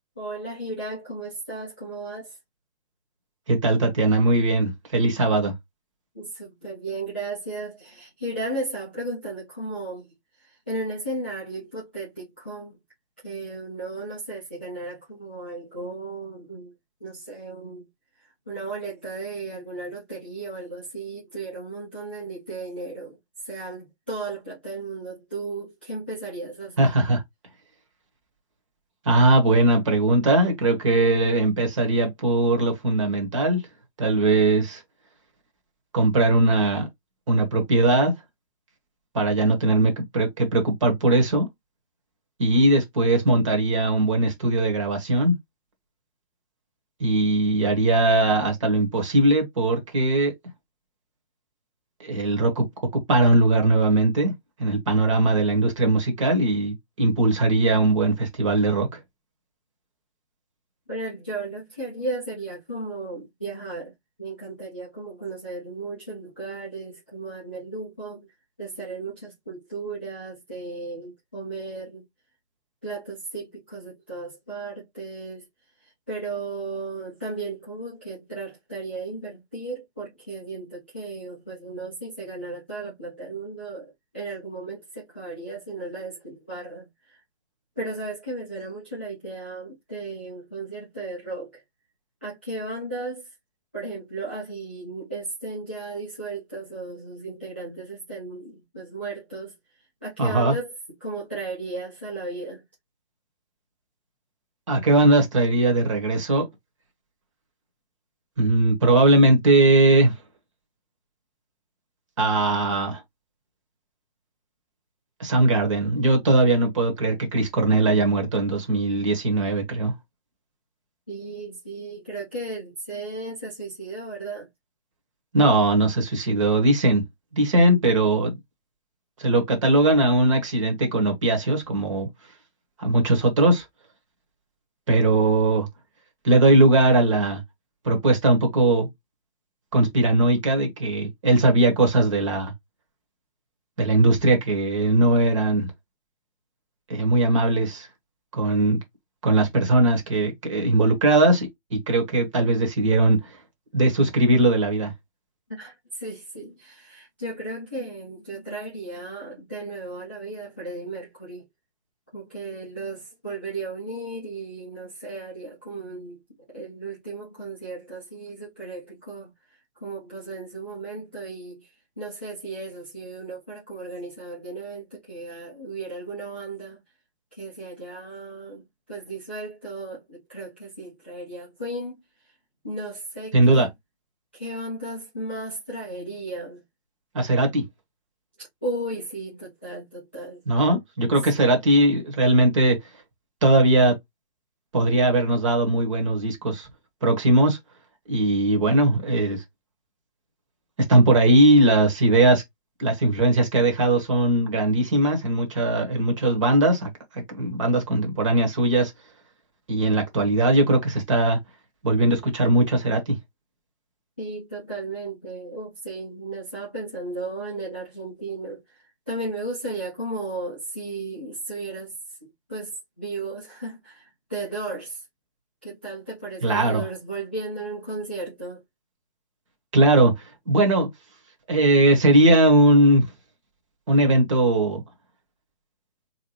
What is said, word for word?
Hola Gibran, ¿cómo estás? ¿Cómo vas? ¿Qué tal, Tatiana? Muy bien. Feliz sábado. Súper bien, gracias. Gibran me estaba preguntando como en un escenario hipotético que uno, no sé, se ganara como algo, mm, no sé, un- una boleta de alguna lotería o algo así, tuviera un montón de, ni- de dinero, o sea, toda la plata del mundo, ¿tú qué empezarías a hacer? Ah, buena pregunta. Creo que empezaría por lo fundamental. Tal vez comprar una, una propiedad para ya no tenerme que, pre- que preocupar por eso. Y después montaría un buen estudio de grabación y haría hasta lo imposible porque el rock oc- ocupara un lugar nuevamente en el panorama de la industria musical y impulsaría un buen festival de rock. Bueno, yo lo que haría sería como viajar. Me encantaría como conocer muchos lugares, como darme el lujo de estar en muchas culturas, de comer platos típicos de todas partes, pero también como que trataría de invertir porque siento que pues uno si se ganara toda la plata del mundo, en algún momento se acabaría si no la despilfarra. Pero sabes que me suena mucho la idea de un concierto de rock. ¿A qué bandas, por ejemplo, así estén ya disueltas o sus integrantes estén pues muertos, a qué Ajá. bandas como traerías a la vida? ¿A qué bandas traería de regreso? Mm, probablemente a Soundgarden. Yo todavía no puedo creer que Chris Cornell haya muerto en dos mil diecinueve, creo. Sí, sí, creo que él se, se suicidó, ¿verdad? No, no se suicidó. Dicen, dicen, pero se lo catalogan a un accidente con opiáceos, como a muchos otros, pero le doy lugar a la propuesta un poco conspiranoica de que él sabía cosas de la, de la industria que no eran eh, muy amables con, con las personas que, que involucradas y, y creo que tal vez decidieron desuscribirlo de la vida. Sí, sí. Yo creo que yo traería de nuevo a la vida a Freddie Mercury. Como que los volvería a unir y no sé, haría como un- el último concierto así súper épico como pasó en su momento y no sé si eso, si uno fuera como organizador de un evento que ah, hubiera alguna banda que se haya pues disuelto, creo que sí, traería a Queen, no sé Sin qué, duda, qué bandas más traerían. a Cerati, Uy, sí, total, total. ¿no? Yo creo que Sí. Cerati realmente todavía podría habernos dado muy buenos discos próximos y bueno, eh, están por ahí, las ideas, las influencias que ha dejado son grandísimas en mucha, en muchas bandas, ac- ac- bandas contemporáneas suyas y en la actualidad yo creo que se está volviendo a escuchar mucho a Cerati. Sí, totalmente. Uf, sí, no estaba pensando en el argentino. También me gustaría como si estuvieras pues vivos, The Doors. ¿Qué tal te parece The Claro, Doors volviendo en un concierto? claro. Bueno, eh, sería un, un evento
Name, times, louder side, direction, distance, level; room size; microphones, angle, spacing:
voice 1, 0.2-2.4 6.1-10.1 10.4-12.8 13.2-16.7 17.0-17.9 18.5-23.2 23.4-26.9 60.9-63.9 64.2-68.3 68.6-72.0 72.8-75.4 75.8-87.2 87.8-91.6 92.2-93.3 93.7-99.5 100.0-100.7 101.0-102.6 121.1-124.5 155.5-161.4 162.1-166.2 166.5-169.3 169.8-171.7 172.0-176.8 177.3-182.0 182.6-183.7 184.3-186.6 188.6-190.4 191.4-191.5 214.2-221.9 222.5-225.0 225.6-228.6, right 2 dB, 10° left, 0.5 m, -35 dB
voice 2, 3.5-5.5 26.8-27.2 29.0-33.6 34.0-34.8 35.9-36.9 37.3-38.1 39.1-41.5 42.4-45.3 47.0-50.3 52.0-52.6 53.1-54.3 54.6-59.0 100.2-100.5 104.7-106.4 108.4-110.1 112.2-113.0 115.2-119.9 125.3-127.0 127.3-128.4 129.2-132.1 132.8-133.6 134.9-135.7 136.2-137.4 137.8-138.9 139.7-142.5 143.8-145.7 146.9-147.9 148.3-148.8 149.2-153.2 153.7-154.9 183.3-183.7 187.1-187.6 190.5-192.8 193.4-193.9 194.7-196.7 197.0-197.6 198.1-199.4 200.9-202.4 202.8-208.9 209.7-211.4 211.8-213.2 226.4-226.8 229.7-230.1 230.5-230.9 231.5-233.1 233.9-234.8, right 2 dB, 30° right, 1.3 m, -19 dB
3.9 x 2.8 x 3.1 m
hypercardioid pair, 165°, 33 cm